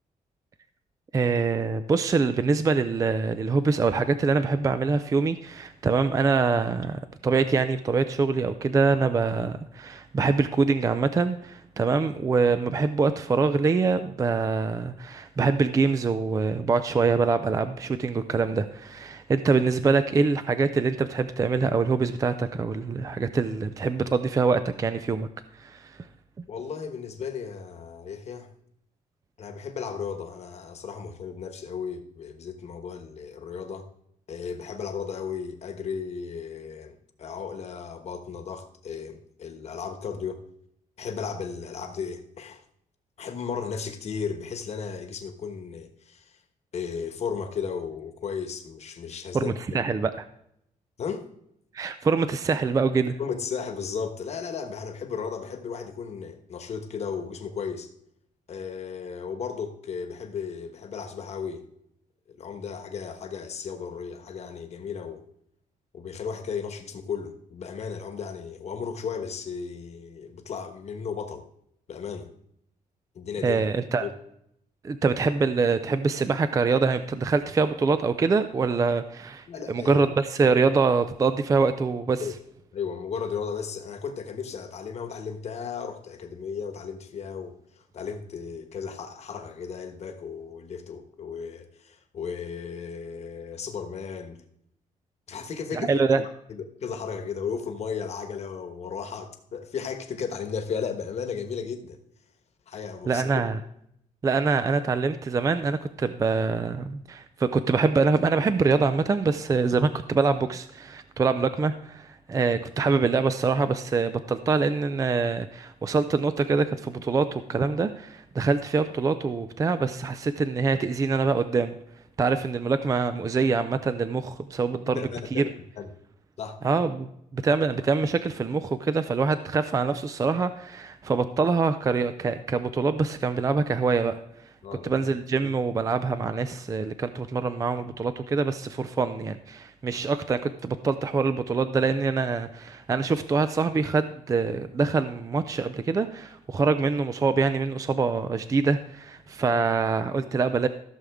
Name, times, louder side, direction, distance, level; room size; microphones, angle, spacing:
voice 1, 1.1-25.3 25.6-26.0 26.4-26.5 49.3-50.1 51.7-53.2 73.4-74.1 74.8-82.2 95.7-96.2 103.1-103.6 104.2-121.8 122.2-125.0 125.3-125.4 126.6-134.1 134.8-150.7, right 4 dB, 20° right, 0.4 m, -24 dB
voice 2, 26.5-28.5 29.4-33.9 34.3-40.4 41.0-42.6 43.2-46.4 46.7-49.8 51.0-51.3 53.2-57.9 58.5-61.6 62.3-65.2 65.9-71.4 71.9-72.3 73.1-73.7 74.0-74.1 79.5-80.0 82.2-82.3 82.7-87.6 87.9-94.4 95.3-96.1 96.5-102.0 102.7-103.4 112.5-112.7 124.8-125.9 126.4-126.6 134.6-135.1, left 6 dB, 45° left, 1.2 m, -35 dB
15.0 x 6.9 x 3.6 m
cardioid pair, 160°, 15 cm